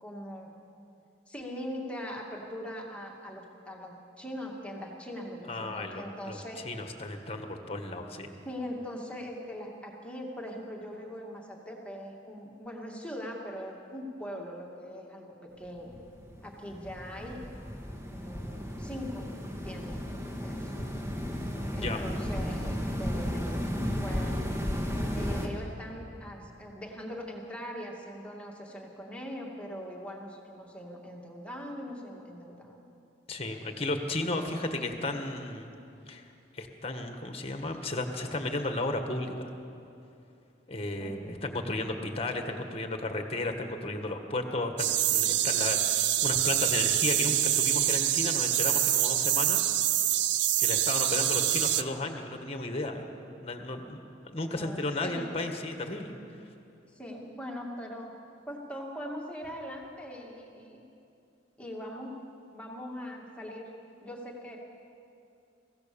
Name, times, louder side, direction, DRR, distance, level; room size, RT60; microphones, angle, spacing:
voice 1, 0.0-0.6 1.3-6.6 8.4-15.9 16.4-17.4 18.1-19.3 19.6-20.0 20.4-20.8 21.8-23.5 23.8-24.4 25.2-32.8 41.0-41.5 54.5-55.3 56.9-58.1 58.5-60.8 61.6-62.2 62.5-63.7 64.0-64.6, equal, 5° left, -1 dB, 2.3 m, -41 dB
voice 2, 5.5-8.3 21.8-22.0 33.3-35.7 36.1-36.2 36.5-39.5 40.7-49.6 50.6-53.1 53.4-56.2, left 2 dB, 30° left, 5 dB, 1.7 m, -34 dB
sound 1, 15.6-25.5, equal, 15° right, 2.0 m, -34 dB
sound 2, 44.8-51.8, right 12 dB, 65° right, 0.7 m, -26 dB
24.5 x 16.5 x 7.0 m, 2.7 s
head